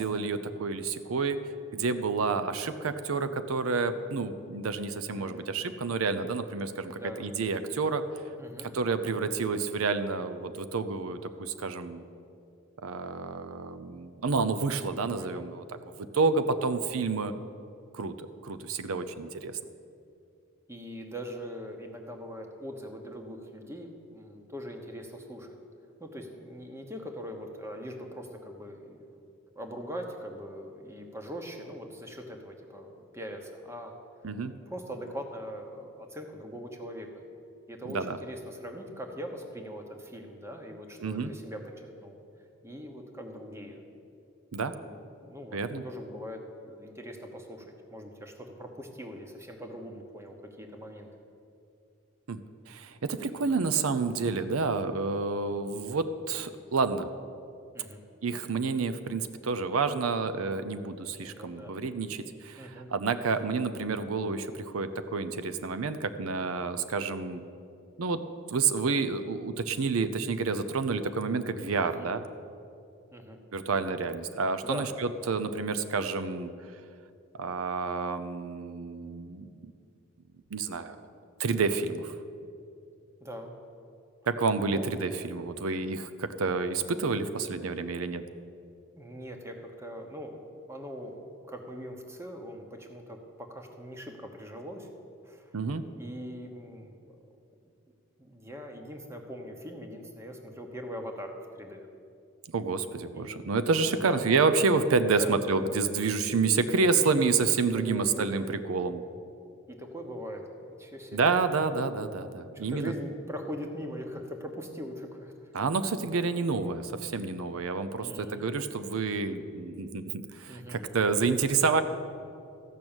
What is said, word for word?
сделали ее такой или сякой, где была ошибка актера, которая, ну, даже не совсем может быть ошибка, но реально, да, например, скажем, какая-то идея актера, Мгм. которая превратилась в реально вот в итоговую такую, скажем, ам, ну, оно вышло, да, назовем его так, в итога потом фильма. Круто, круто, всегда очень интересно. И даже иногда бывают отзывы других людей, м, тоже интересно слушать. Ну, то есть не, не те, которые вот а, лишь бы просто как бы обругать, как бы и пожестче, ну вот за счет этого типа пиарятся, а Мгм. просто адекватная оценка другого человека. И это очень Да-да. интересно сравнить, как я воспринял этот фильм, да, и вот что я для Мгм. себя подчеркнул, и вот как другие. Да, Ну, вот это верно. тоже бывает интересно послушать. Может быть, я что-то пропустил или совсем по-другому понял какие-то моменты. М. Это прикольно на самом деле, да. Э, вот, ладно, Мгм. их мнение, в принципе, тоже важно, э, не буду слишком Да. вредничать. Мгм. Однако мне, например, в голову еще приходит такой интересный момент, как, на, скажем, ну вот вы, с- вы у- уточнили, точнее говоря, затронули такой момент, как V R, да, Мгм. виртуальная реальность. А что Да. насчет, э, например, скажем, ам, не знаю, три D-фильмов? Да. Как вам были три D-фильмы? Вот вы их как-то испытывали в последнее время или нет? Нет, я как-то, ну, оно, как мы видим в целом, почему-то пока что не шибко прижилось. Мгм. И м, я единственное помню фильм, единственное, я смотрел первый «Аватар» в три дэ. О, Господи Боже. Ну это же шикарно. Я вообще его в пять D Да. смотрел, где с движущимися креслами и со всем другим остальным приколом. И такое бывает. Ничего себе. Да, да, да, да, да, да. Что-то Именно. жизнь проходит мимо, я как-то пропустил такое. А оно, кстати говоря, не новое, совсем не новое. Я вам просто это Мгм. говорю, чтобы вы Мгм. как-то заинтересовать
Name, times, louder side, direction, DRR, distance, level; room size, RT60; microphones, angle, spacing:
voice 1, 0.0-1.4 1.7-8.0 8.6-12.0 12.8-15.6 16.0-17.3 17.9-18.1 18.4-19.6 34.2-34.5 37.9-38.2 41.0-41.3 44.5-44.7 45.5-45.8 52.3-52.4 52.7-57.1 58.2-67.4 68.0-68.2 68.5-72.2 73.5-76.5 77.3-79.5 80.5-81.0 81.4-82.1 84.3-88.2 95.5-95.8 102.5-109.0 111.1-112.9 115.5-121.8, right 4 dB, 85° right, 11 dB, 0.6 m, -29 dB
voice 2, 5.1-5.6 6.9-7.3 8.4-8.7 15.1-15.4 20.7-25.6 26.0-29.2 29.5-33.9 34.5-37.3 37.7-43.8 44.8-45.6 45.8-51.1 57.7-58.0 61.2-61.7 62.5-62.9 71.8-72.1 73.1-73.4 74.6-75.0 83.2-83.5 84.7-84.9 89.0-90.4 90.7-94.9 95.2-95.6 95.9-97.1 97.6-101.9 103.1-103.5 104.0-104.2 105.1-105.4 107.7-108.3 109.7-111.2 112.5-115.5 118.0-118.5 120.4-120.8, equal, 10° right, 3 dB, 1.1 m, -41 dB
14.0 x 6.2 x 8.9 m, 2.5 s
head